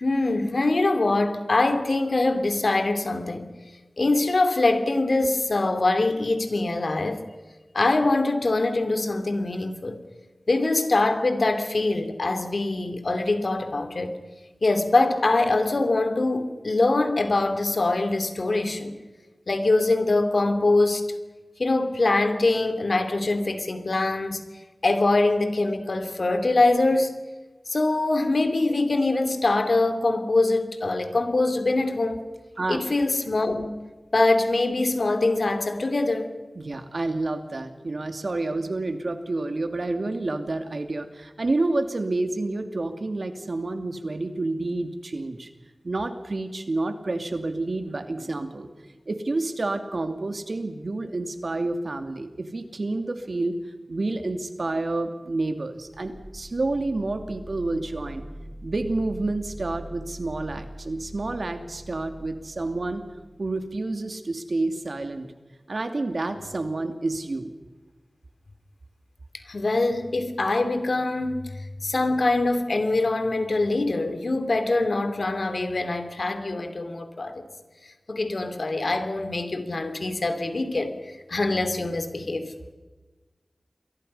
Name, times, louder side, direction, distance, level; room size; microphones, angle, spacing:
voice 1, 0.0-3.5 4.0-7.2 7.7-10.0 10.5-14.1 14.6-19.0 19.5-21.0 21.6-24.4 24.8-27.2 27.7-32.2 32.7-33.7 34.1-36.3 69.5-77.4 78.1-82.5, left 2 dB, 70° left, 2.8 m, -23 dB
voice 2, 36.5-45.5 45.8-48.7 49.1-53.6 53.9-58.2 58.6-63.0 63.4-65.3 65.7-67.5, right 2 dB, 70° right, 2.6 m, -29 dB
sound 1, 55.8-63.5, equal, 15° left, 7.8 m, -42 dB
29.0 x 23.0 x 5.6 m
wide cardioid pair, 55°, 0 cm